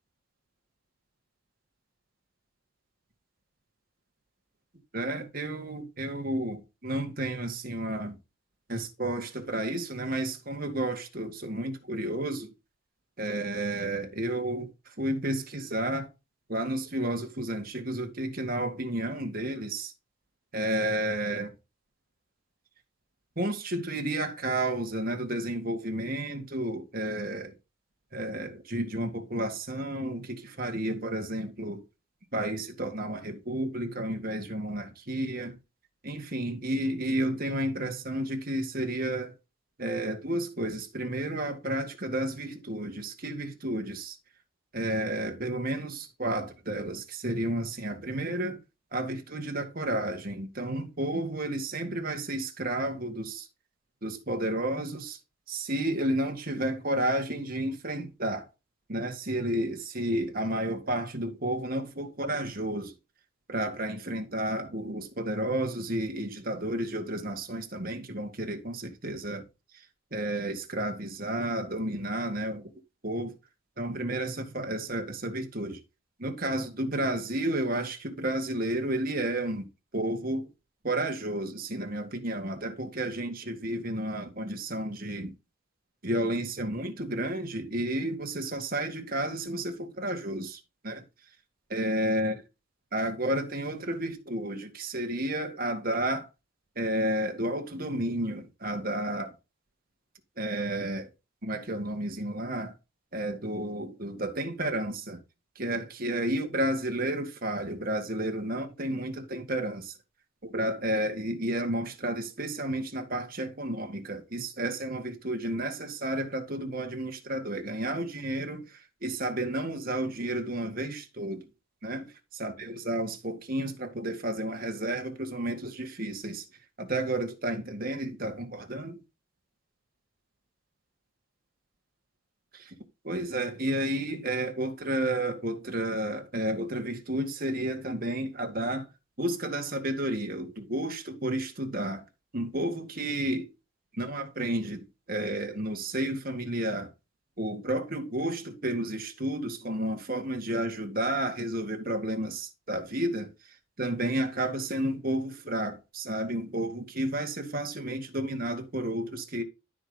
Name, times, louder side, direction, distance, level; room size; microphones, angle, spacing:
voice 1, 4.9-8.2 8.7-12.5 13.2-14.7 15.0-16.1 16.5-19.9 20.5-21.5 23.4-27.5 28.1-31.8 32.3-35.6 36.0-39.3 39.8-44.2 44.7-48.6 48.9-53.5 54.0-55.2 55.5-58.5 58.9-62.9 63.5-69.4 70.1-72.7 73.0-73.3 73.8-75.8 76.2-79.6 79.9-80.5 80.8-85.3 86.0-91.0 91.7-92.3 92.9-96.3 96.8-99.3 100.4-101.1 101.4-102.7 103.1-105.2 105.6-109.9 110.4-121.4 121.8-122.1 122.4-126.4 126.8-128.9 132.5-132.7 133.0-138.9 139.2-142.0 142.3-143.5 143.9-144.8 145.1-146.9 147.4-153.3 153.8-159.4, right 1 dB, 45° right, 2.0 m, -31 dB
12.5 x 5.1 x 4.0 m
head